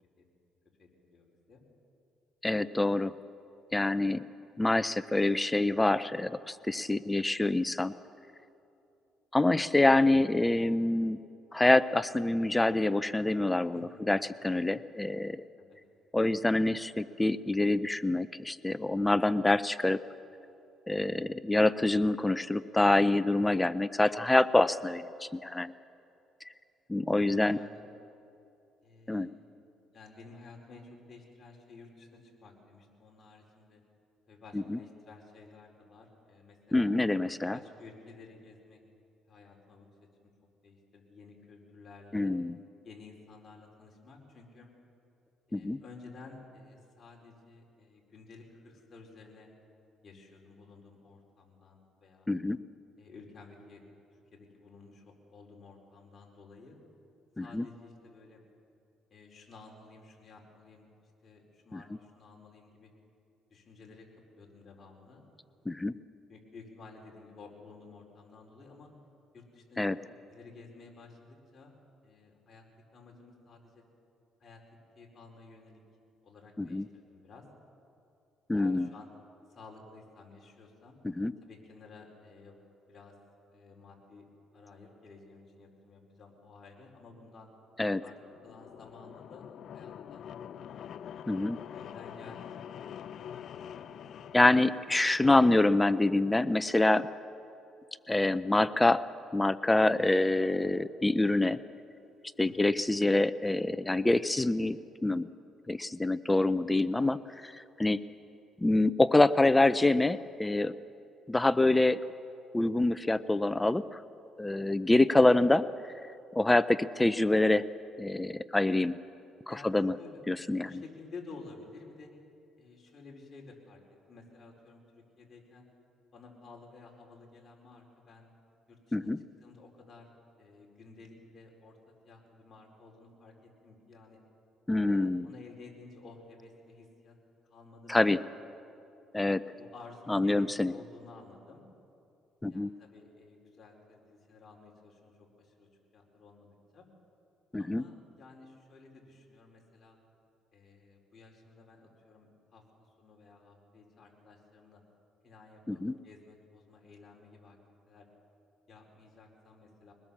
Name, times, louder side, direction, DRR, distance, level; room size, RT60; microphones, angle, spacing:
voice 1, 0.8-1.6 4.5-4.7 6.9-7.0 13.7-14.1 15.6-15.8 27.2-27.8 28.8-29.3 29.9-33.8 34.3-36.9 37.5-38.8 39.3-39.9 40.6-42.3 42.8-44.7 45.5-49.5 50.0-52.3 53.0-53.8 54.1-56.8 57.4-58.4 59.1-60.9 61.2-62.9 63.5-65.2 65.7-65.9 66.3-68.9 69.3-69.8 70.1-71.7 72.0-72.6 72.9-73.8 74.4-74.6 74.9-75.8 76.2-77.4 78.5-79.1 79.5-81.0 81.4-82.6 82.9-83.2 83.5-84.3 84.5-87.5 88.0-90.2 90.6-91.0 91.7-94.5 102.4-102.8 119.5-120.2 120.6-122.1 122.6-123.8 124.1-125.6 126.1-128.3 128.7-129.1 129.4-130.1 130.4-131.8 132.0-134.2 134.9-137.1 137.5-138.1 139.5-140.4 140.7-141.7 142.5-146.9 147.6-150.0 150.5-152.6 153.0-154.8 155.2-157.6 157.9-158.1 158.7-159.9, left 3 dB, 35° left, -1 dB, 4.7 m, -53 dB
voice 2, 2.4-3.1 3.7-4.2 4.6-7.9 9.3-11.2 11.5-14.2 14.4-15.4 16.1-20.0 20.9-25.7 26.9-27.6 29.1-29.3 34.7-34.8 36.7-37.6 42.1-42.6 45.5-45.8 52.3-52.6 57.4-57.7 61.7-61.8 65.7-65.9 69.8-70.0 76.6-76.9 78.5-78.9 81.0-81.3 87.8-88.0 91.3-91.6 94.3-97.1 98.1-99.0 99.3-101.6 102.4-105.3 105.7-108.0 108.6-110.7 111.3-112.0 112.5-114.0 114.4-115.6 116.3-117.6 118.0-119.0 119.5-120.0 120.3-120.7 128.9-129.2 134.7-135.3 137.9-138.2 139.1-139.4 140.1-140.7 142.4-142.7 147.5-147.8 155.7-155.9, left 2 dB, 10° left, 15 dB, 0.6 m, -26 dB
sound 1, 88.0-95.8, left 9 dB, 60° left, 0.6 m, -46 dB
23.0 x 20.0 x 7.3 m, 2.7 s
cardioid pair, 95°, 0 cm